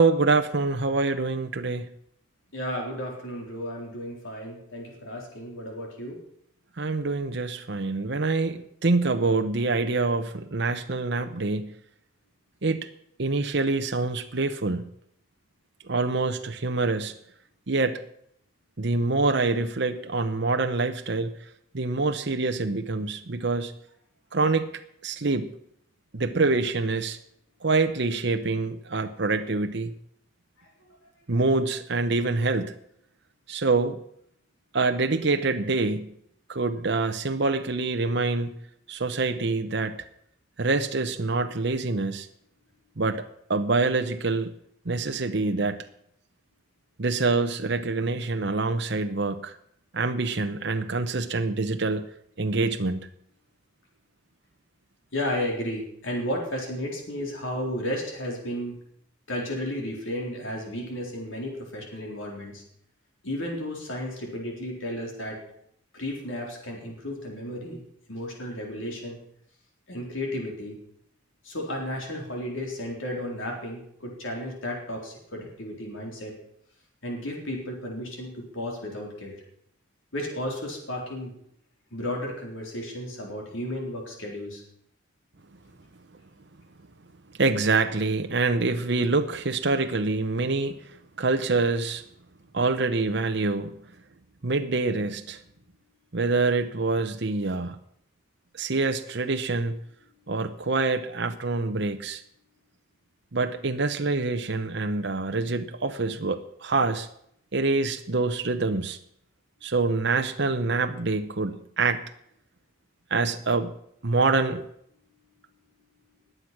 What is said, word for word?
Oh, good afternoon. How are you doing today? Yeah, good afternoon, bro. I'm doing fine. Thank you for asking. What about you? I'm doing just fine. When I think about the idea of National Nap Day, it initially sounds playful, almost humorous. Yet, the more I reflect on modern lifestyle, the more serious it becomes because chronic sleep deprivation is quietly shaping our productivity, moods, and even health. So, a dedicated day could uh, symbolically remind society that rest is not laziness but a biological necessity that deserves recognition alongside work, ambition, and consistent digital engagement. Yeah, I agree. And what fascinates me is how rest has been culturally reframed as weakness in many professional environments. Even though science repeatedly tell us that brief naps can improve the memory, emotional regulation, and creativity, so a national holiday centered on napping could challenge that toxic productivity mindset and give people permission to pause without guilt, which also sparking broader conversations about human work schedules. Exactly, and if we look historically, many cultures already value midday rest, whether it was the uh, siesta tradition or quiet afternoon breaks. But industrialization and uh, rigid office work hours erased those rhythms. So, National Nap Day could act as a modern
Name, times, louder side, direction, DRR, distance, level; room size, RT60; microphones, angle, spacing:
voice 1, 0.0-1.9 6.8-11.8 12.6-12.8 13.2-14.9 15.9-17.1 17.7-18.0 18.8-21.3 21.7-23.7 24.3-24.7 25.0-25.5 26.1-27.2 27.6-29.9 31.3-32.7 33.5-34.0 34.7-36.1 36.5-38.5 38.9-40.0 40.6-42.3 43.0-44.5 44.8-45.8 47.0-49.5 49.9-52.1 52.4-53.0 87.4-90.9 91.2-92.0 92.5-93.8 94.4-95.4 96.1-97.8 98.5-99.8 100.3-102.2 103.3-107.1 107.5-109.0 109.6-112.0 113.1-113.7 114.0-114.7, right 3 dB, 55° right, 6 dB, 0.9 m, -25 dB
voice 2, 2.5-6.2 30.6-30.7 55.1-58.7 59.3-62.6 63.2-65.4 65.9-67.8 68.1-69.2 69.9-70.8 71.4-76.4 77.0-79.4 80.1-81.3 81.9-84.6, left 1 dB, 75° left, 0 dB, 4.0 m, -33 dB
20.5 x 8.0 x 6.0 m, 0.70 s
head